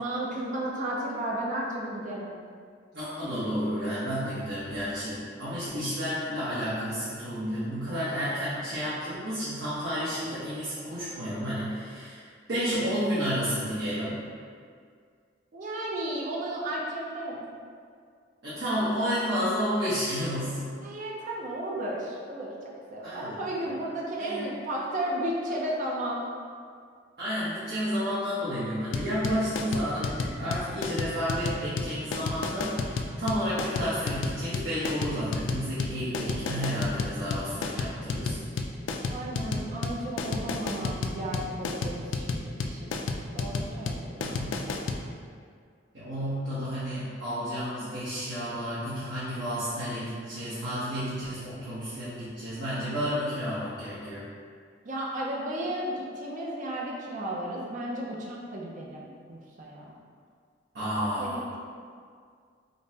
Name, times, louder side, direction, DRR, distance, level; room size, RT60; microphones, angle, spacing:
voice 1, 0.0-2.3 15.5-17.4 20.8-22.5 22.9-26.2 39.1-44.2 54.8-59.9 61.2-61.6, right 1 dB, 45° right, -3 dB, 0.4 m, -34 dB
voice 2, 2.9-14.3 18.4-20.8 23.0-23.4 24.2-24.5 27.2-38.4 44.2-44.6 45.9-54.2 60.7-61.4, equal, 60° right, -12 dB, 0.8 m, -31 dB
sound 1, 28.9-45.0, left 3 dB, 90° left, 0.3 m, -31 dB
5.1 x 2.1 x 2.7 m, 2.1 s
head